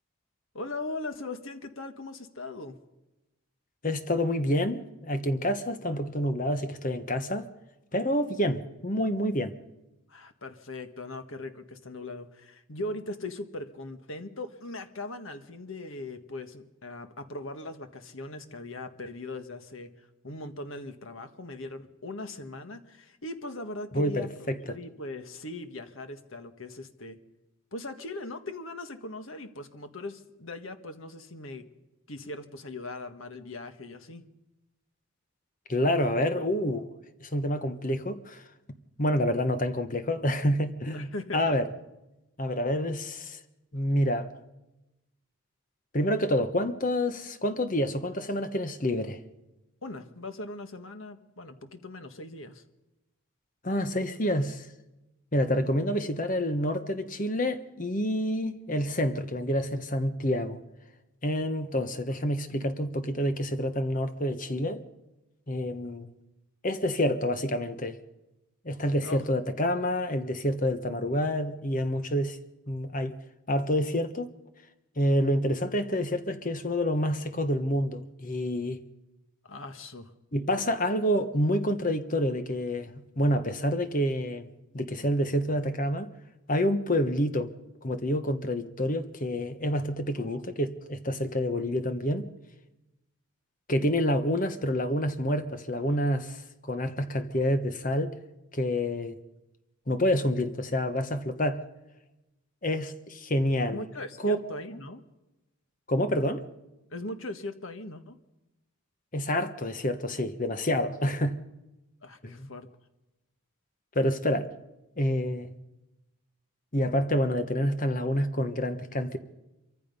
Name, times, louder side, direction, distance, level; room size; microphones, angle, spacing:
voice 1, 0.5-2.8 10.1-27.2 27.7-31.7 32.1-34.3 40.9-41.6 49.8-52.6 55.6-55.9 69.0-69.3 79.4-80.1 103.7-105.0 106.9-108.2 112.0-112.7, left 2 dB, 65° left, 1.6 m, -40 dB
voice 2, 3.8-7.5 7.9-9.5 23.9-24.8 35.7-36.8 37.2-38.4 39.0-41.7 42.4-43.4 43.7-44.3 45.9-49.2 53.6-54.7 55.3-60.6 61.2-64.8 65.5-66.1 66.6-68.0 68.6-72.4 72.7-73.2 73.5-74.4 75.0-78.8 80.3-84.5 84.7-86.1 86.5-87.5 87.8-92.3 93.7-96.4 96.7-98.1 98.5-99.2 99.9-101.6 102.6-103.8 104.2-104.4 104.7-104.8 105.9-106.4 109.1-111.4 112.2-112.5 113.9-114.5 115.0-115.5 116.7-119.2, equal, 40° left, 1.3 m, -28 dB
25.5 x 24.0 x 5.5 m
head